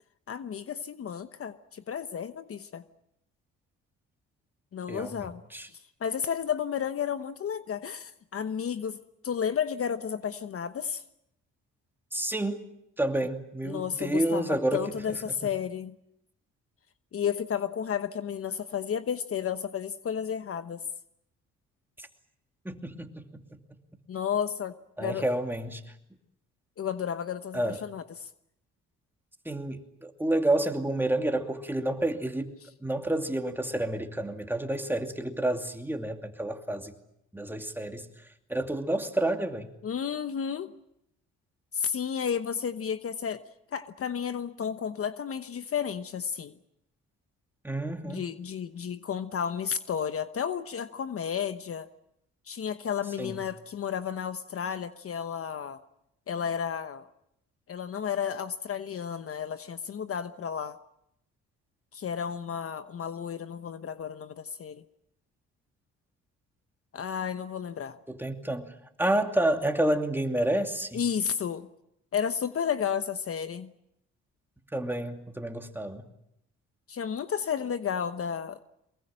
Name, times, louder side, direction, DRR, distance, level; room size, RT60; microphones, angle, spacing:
voice 1, 0.3-2.8 4.7-5.4 6.0-9.0 9.2-11.0 13.6-15.9 17.1-20.8 24.1-24.7 25.0-25.2 26.8-28.3 39.8-40.7 41.7-43.4 43.7-46.6 48.1-51.9 52.5-55.8 56.3-57.1 57.7-60.8 61.9-64.8 66.9-68.0 70.9-71.7 72.1-73.7 76.9-78.6, left 7 dB, 50° left, 11 dB, 1.0 m, -32 dB
voice 2, 4.9-5.7 12.1-12.6 13.0-14.9 15.2-15.3 22.0-22.1 22.6-23.6 25.0-25.8 27.5-27.8 29.4-32.5 32.8-36.9 37.3-38.1 38.5-39.7 47.6-48.2 53.2-53.4 68.1-71.0 74.7-76.1, right 1 dB, 5° right, 5 dB, 2.6 m, -29 dB
23.5 x 21.5 x 8.9 m, 0.80 s
cardioid pair, 90°, 30 cm